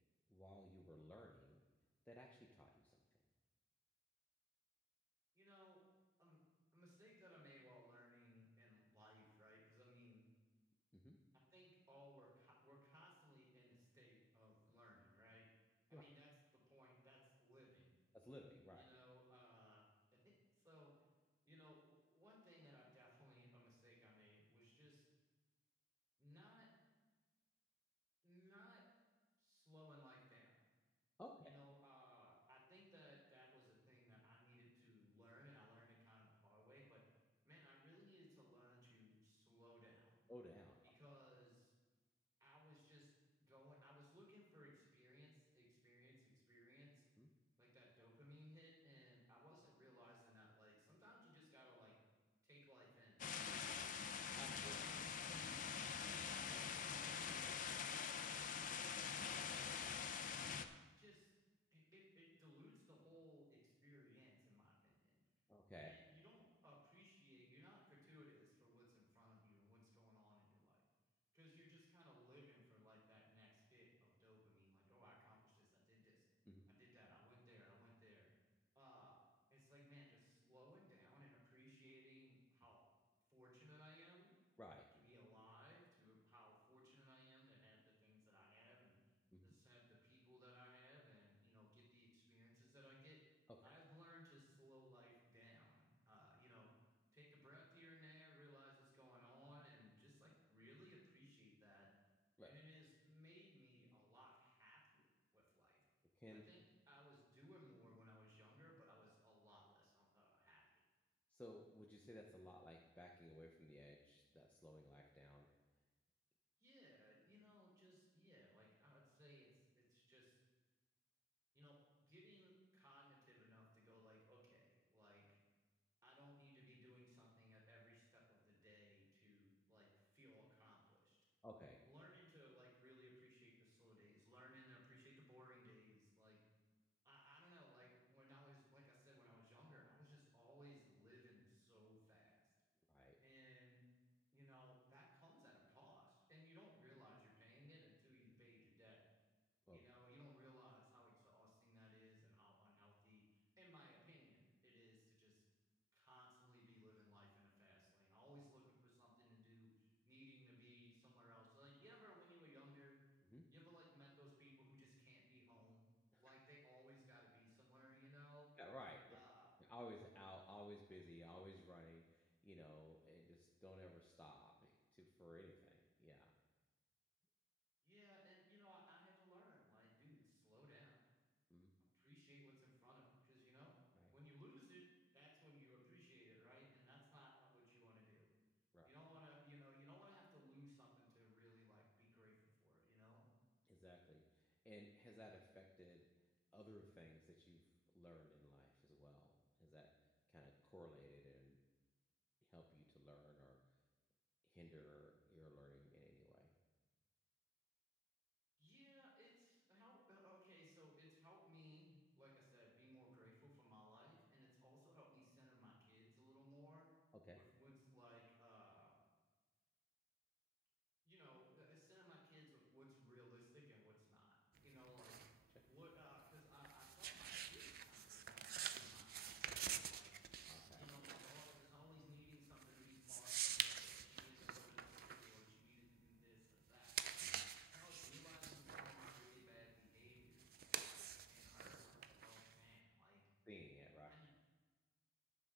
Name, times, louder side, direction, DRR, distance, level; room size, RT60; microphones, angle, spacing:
voice 1, 0.3-1.6 2.1-3.0 10.9-11.2 15.9-16.0 18.1-18.8 31.2-31.5 40.3-40.8 47.2-47.3 54.4-54.8 55.3-55.5 58.8-58.9 65.5-65.9 76.5-76.7 84.6-84.9 89.3-89.4 93.5-93.6 102.4-102.5 106.1-106.4 111.3-115.5 131.4-131.8 142.9-143.2 149.7-149.8 163.3-163.5 166.1-166.2 168.6-169.2 169.6-176.3 181.5-181.7 183.9-184.1 188.7-188.9 193.6-196.1 196.5-197.7 197.9-199.9 200.3-201.6 202.4-203.6 204.4-206.5 217.2-217.4 225.5-225.6 230.5-230.8 237.2-237.5 243.5-244.1, left 1 dB, 10° left, -1 dB, 0.8 m, -60 dB
voice 2, 5.3-5.8 6.2-6.4 6.7-10.2 11.3-15.5 15.9-18.0 18.7-20.9 21.5-25.1 26.2-26.7 28.2-28.8 29.4-30.6 31.4-37.0 37.4-40.2 40.8-41.7 42.4-43.1 43.4-47.0 47.6-51.9 52.4-54.1 54.7-55.1 56.0-58.6 59.2-59.8 60.8-61.3 61.7-65.2 65.8-70.8 71.3-76.2 76.7-78.3 78.8-79.2 79.5-82.9 83.3-84.3 84.9-88.9 89.4-93.2 93.6-101.9 102.4-105.0 105.3-105.9 106.3-110.8 116.6-119.5 119.8-120.4 121.5-125.4 126.0-131.2 131.9-136.4 137.0-142.4 143.2-143.8 144.3-149.0 149.7-155.4 155.9-163.0 163.5-165.8 166.2-168.5 169.1-169.5 177.8-181.0 181.9-183.7 184.1-184.9 185.1-188.3 188.8-192.4 192.6-193.3 208.6-216.9 217.3-218.9 221.0-225.2 225.7-230.1 230.7-237.0 237.7-243.2 244.0-244.3, equal, 20° right, -4 dB, 3.6 m, -66 dB
sound 1, 53.2-60.6, left 6 dB, 50° left, 0.6 m, -45 dB
sound 2, 224.6-236.3 236.7-242.8, right 10 dB, 55° right, 0.5 m, -49 dB
12.5 x 10.5 x 3.7 m, 1.2 s
head